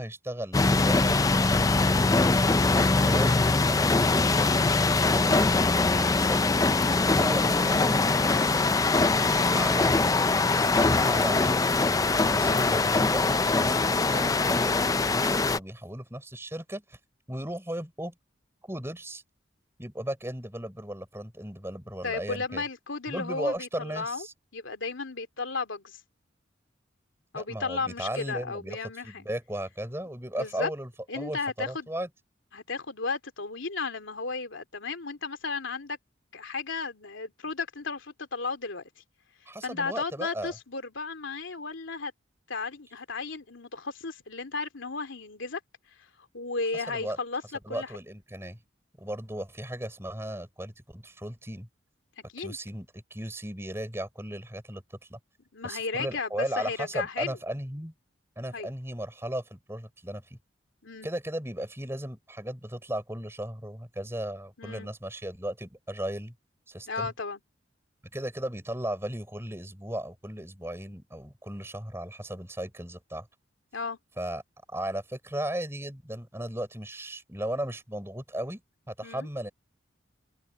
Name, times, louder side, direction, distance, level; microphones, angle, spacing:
voice 1, 0.0-1.3 3.0-3.4 3.7-6.5 7.2-8.7 9.1-9.9 10.4-11.7 12.3-17.0 17.3-18.1 18.6-19.2 19.8-22.6 23.1-24.3 27.3-28.8 29.0-32.1 39.5-40.5 46.9-47.2 47.7-48.6 49.0-51.7 52.4-55.2 55.6-57.9 58.4-60.4 61.0-66.4 66.7-67.1 68.1-73.3 74.2-74.4 74.7-78.6 78.9-79.5, right 1 dB, 15° right, 5.0 m, -36 dB
sound 1, 0.5-15.6, left 3 dB, 20° left, 0.4 m, -23 dB
voice 2, 12.2-12.7 22.0-24.3 24.5-26.0 27.3-29.2 30.4-30.7 31.1-31.9 32.5-36.0 36.3-38.9 39.6-42.1 42.5-45.6 46.0-46.1 46.3-47.9 52.3-52.6 55.5-57.4 58.5-58.7 60.8-61.1 64.6-64.9 66.9-67.4 73.7-74.0 79.0-79.3, left 4 dB, 85° left, 2.8 m, -34 dB
head